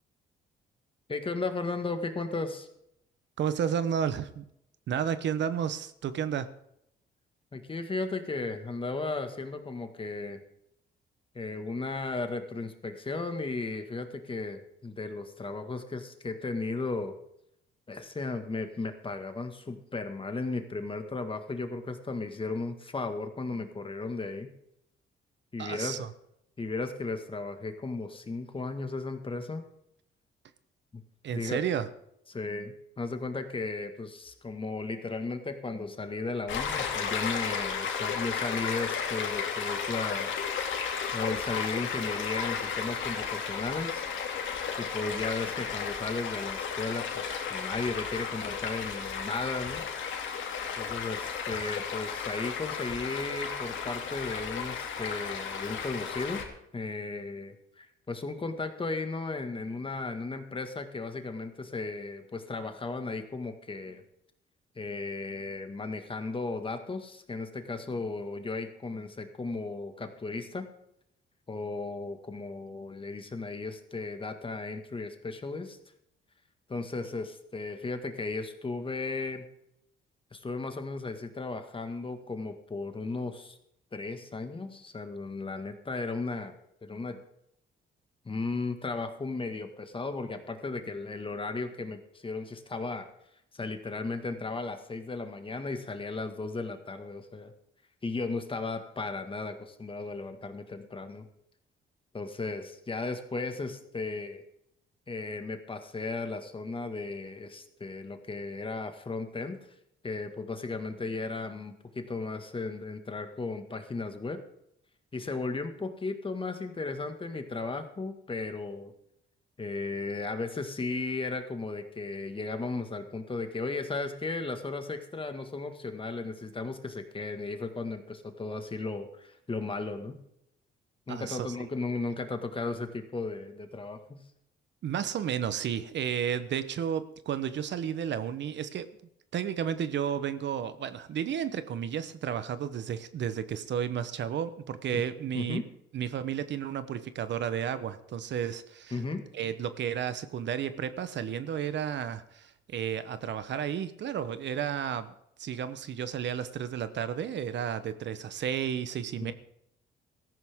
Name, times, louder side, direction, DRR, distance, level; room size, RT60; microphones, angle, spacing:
voice 1, 1.1-2.7 7.5-10.4 11.4-17.2 17.9-24.5 25.5-26.0 26.6-29.6 30.9-31.0 31.3-31.6 32.3-40.4 41.1-44.1 44.8-49.9 50.8-56.4 56.7-64.0 64.8-70.7 71.5-75.8 76.7-79.4 80.3-83.6 83.9-86.5 86.8-87.2 88.3-93.1 93.5-97.5 98.0-101.3 102.1-104.4 105.1-109.6 110.0-114.4 115.1-118.9 119.6-130.2 131.1-134.2 144.9-145.0 145.3-145.6 148.9-149.2 159.2-159.3, left 3 dB, 25° left, 7 dB, 1.8 m, -35 dB
voice 2, 3.4-4.4 4.9-6.5 25.6-26.1 31.2-31.9 131.1-131.7 134.8-138.9 139.3-145.6 145.9-149.0 149.3-155.1 155.4-159.3, right 8 dB, 65° right, 13 dB, 1.0 m, -32 dB
Stream, 36.5-56.4, left 6 dB, 75° left, 2.6 m, -34 dB
17.5 x 14.0 x 3.7 m, 0.75 s
cardioid pair, 90°, 20 cm